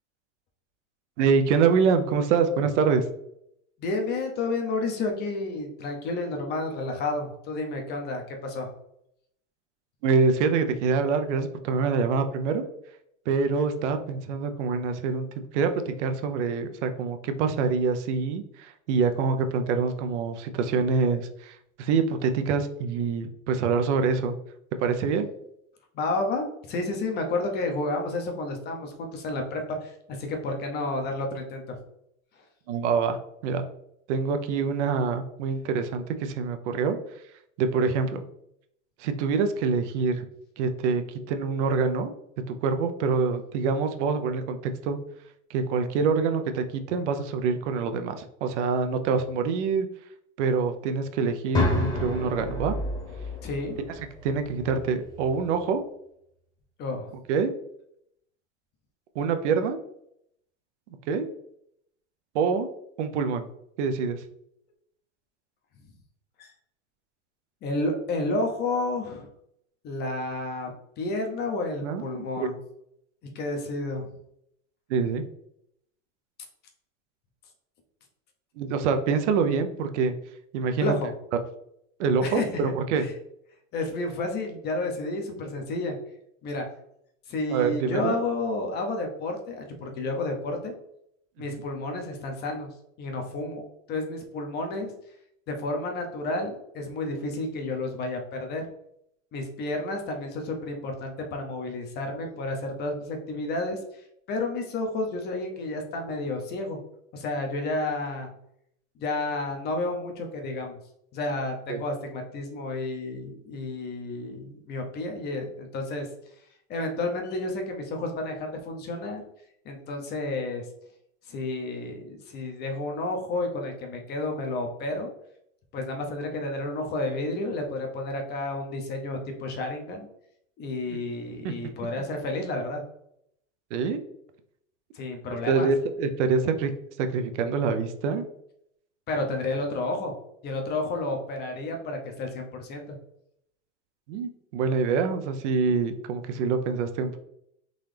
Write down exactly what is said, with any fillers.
Hey, ¿qué onda, William? ¿Cómo estás? Buenas tardes. Bien, bien, todo bien, Mauricio, aquí tranquilo y normal, relajado. Tú dime, ¿qué onda? ¿Qué pasó? Pues fíjate que te quería hablar, gracias por tomarme la llamada primero, pero estaba pensando como en hacer un tipo, quería platicar sobre, o sea, como qué pasaría si, y ya como que plantearnos como situaciones, pues sí, hipotéticas y pues hablar sobre eso. ¿Te parece bien? ¿Va, va, va? Sí, sí, sí, me acuerdo que jugábamos eso cuando estábamos juntos en la prepa, así que ¿por qué no darle otro intento? Va, va. Mira, tengo aquí una muy interesante que se me ocurrió, de por ejemplo, si tuvieras que elegir que te quiten un órgano de tu cuerpo, pero digamos, vamos a poner el contexto que cualquier órgano que te quiten vas a sobrevivir con los demás. O sea, no te vas a morir, pero tienes que elegir entre un órgano, ¿va? Sí. Tienes que, tienen que quitarte o un ojo, Oh, ¿ok? Una pierna, ¿ok? O un pulmón. ¿Qué decides? ¿El, el ojo, la pierna o el ¿Ah? Pul- pulmón? ¿Y qué decido? Sí, sí, sí. O sea, piénsalo bien porque El imagínate, ojo. o sea, el ojo, pero ¿por qué? Es bien fácil, ya lo decidí, súper sencilla. Mira, A ver, si yo dímelo. hago, hago deporte, ah, yo- porque yo hago deporte, mis Ujú. pulmones están sanos y no fumo. Entonces mis pulmones, de forma natural, es muy difícil que yo los vaya a perder. Mis piernas también son súper importantes para movilizarme, poder hacer todas mis actividades, pero mis ojos, yo soy alguien que ya está medio ciego. O sea, yo ya, ya no veo mucho que digamos. O sea, Sí. tengo astigmatismo y, y miopía, y eh, entonces eventualmente yo sé que mis ojos van a dejar de funcionar. Entonces, si, si dejo un ojo y con el que me quedo me lo opero, pues nada más tendré que tener un ojo de vidrio, le podré poner acá un diseño tipo Sharingan y, y podría ser feliz, la verdad, ¿Sí? sin ¿Estarías, problemas. estarías sacri- sacrificando la vista? Pero tendría el otro ojo y el otro ojo lo operaría para que esté al cien por ciento. Mm, Buena idea, o sea, sí, como que sí lo pensaste un poco.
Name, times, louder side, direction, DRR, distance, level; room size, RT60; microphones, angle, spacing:
voice 1, 1.2-3.0 10.0-12.6 13.3-15.3 15.5-24.3 24.8-25.3 32.7-33.7 34.1-37.0 37.6-38.2 39.0-40.3 40.6-42.1 42.5-45.0 45.5-49.9 50.4-52.7 54.2-55.8 57.3-57.5 59.2-59.8 61.1-61.3 62.3-62.7 63.0-63.5 63.8-64.2 71.8-72.5 73.3-73.4 74.9-75.2 78.6-80.1 80.5-80.9 82.0-83.0 87.5-88.2 111.7-111.8 130.9-131.0 131.4-131.5 133.7-134.0 135.5-136.7 137.0-138.2 144.1-147.2, right 5 dB, 65° right, 8 dB, 0.6 m, -25 dB
voice 2, 3.8-8.7 25.9-31.8 53.4-53.8 56.8-57.2 66.4-66.5 67.6-69.3 69.8-70.7 71.0-72.6 73.3-74.1 80.8-81.1 82.2-82.5 82.9-83.1 83.7-86.0 86.4-86.7 87.3-90.7 91.4-92.7 93.0-94.9 95.5-98.6 99.3-106.8 107.1-108.3 109.0-110.8 111.1-116.1 116.7-119.2 119.7-120.7 121.3-125.1 125.7-130.1 130.6-132.8 134.9-135.7 139.1-140.1 140.4-143.0, left 2 dB, 25° left, 3 dB, 0.6 m, -31 dB
sound 1, 51.5-55.5, left 1 dB, 10° left, 0.9 m, -30 dB
3.8 x 2.9 x 3.2 m, 0.74 s
supercardioid pair, 145°, 38 cm